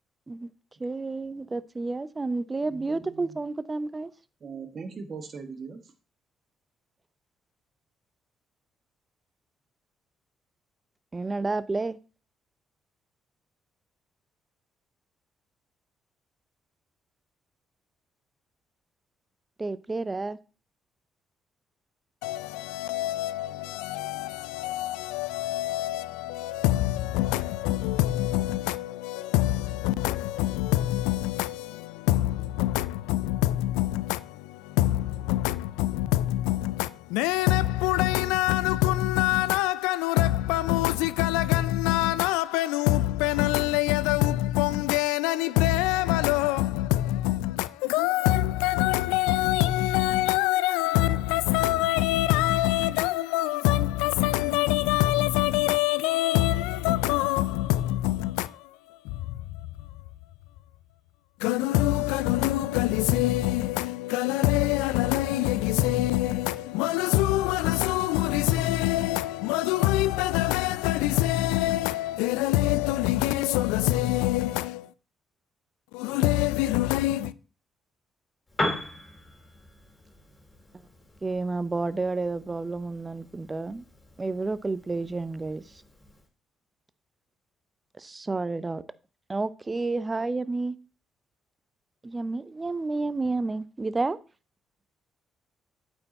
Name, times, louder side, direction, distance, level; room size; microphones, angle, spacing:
voice 1, 0.8-4.1 11.1-12.0 19.6-20.4 81.2-83.8 84.2-85.6 88.0-88.8 89.3-90.8 92.0-94.2, right 3 dB, 25° right, 0.6 m, -30 dB
voice 2, 2.6-3.4 4.4-5.8, right 5 dB, 50° right, 1.4 m, -40 dB
voice 3, 22.2-59.7 61.4-74.9 75.9-77.3, left 16 dB, 80° left, 0.3 m, -25 dB
Piano, 78.5-86.3, left 1 dB, 25° left, 3.3 m, -39 dB
8.6 x 4.6 x 4.2 m
hypercardioid pair, 45°, 0 cm